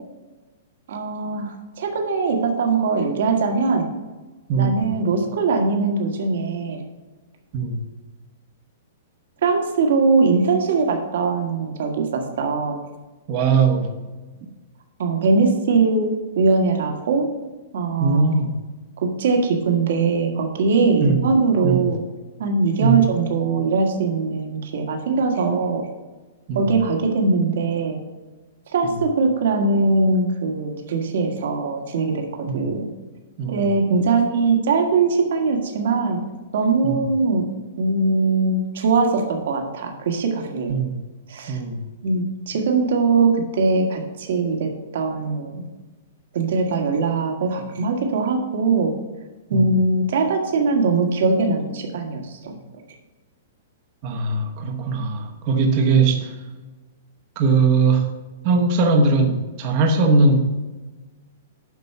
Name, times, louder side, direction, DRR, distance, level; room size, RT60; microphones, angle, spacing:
voice 1, 0.9-3.9 4.5-6.8 9.4-12.8 15.0-17.3 17.7-18.3 19.0-22.0 22.4-25.9 26.5-28.0 28.7-32.9 33.5-36.2 36.5-37.5 37.8-40.7 41.3-41.6 42.0-45.6 46.3-48.9 49.5-52.6, right 4 dB, 65° right, 3 dB, 1.6 m, -21 dB
voice 2, 7.5-7.8 13.3-14.0 18.0-18.5 21.0-21.2 21.6-21.9 22.8-23.0 26.5-26.7 32.4-32.7 33.4-33.6 36.8-37.0 40.7-41.0 41.5-41.9 49.5-49.8 54.0-56.3 57.4-58.1 58.4-60.5, right 4 dB, 35° right, 3 dB, 0.9 m, -20 dB
8.2 x 5.4 x 5.5 m, 1.2 s
hypercardioid pair, 165°, 0 cm